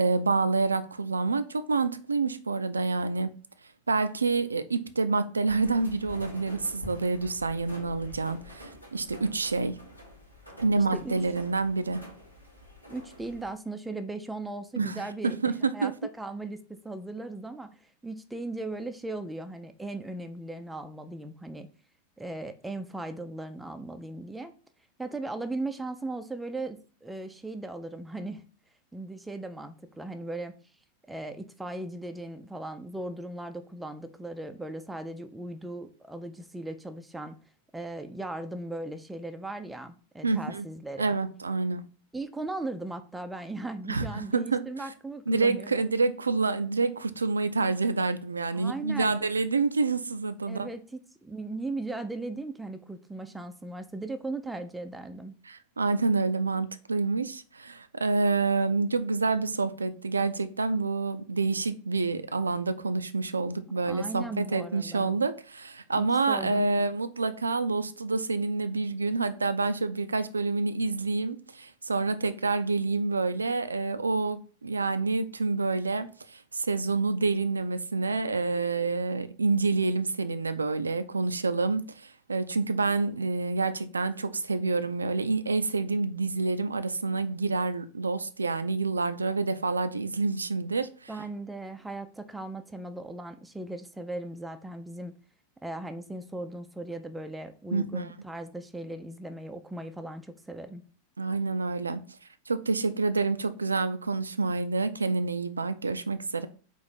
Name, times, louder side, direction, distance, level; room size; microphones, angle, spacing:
voice 1, 0.0-3.3 3.9-9.8 10.6-12.0 14.8-15.9 40.2-40.7 41.0-41.8 43.9-44.9 45.3-50.7 55.5-91.1 97.7-98.1 101.2-102.0 102.5-106.5, right 3 dB, 75° right, 0.3 m, -28 dB
sound 1, 5.4-13.5, left 1 dB, 85° left, 1.0 m, -47 dB
voice 2, 10.7-11.1 12.9-15.4 15.7-15.9 16.2-16.6 16.8-21.7 22.2-24.5 25.0-28.4 28.9-30.5 31.1-37.4 37.7-41.1 42.1-45.8 48.5-49.2 50.5-55.4 63.9-65.2 65.9-66.7 91.1-95.1 95.6-100.8, right 2 dB, 5° right, 0.4 m, -38 dB
3.9 x 2.5 x 4.1 m
figure-of-eight pair, 90°, 0 cm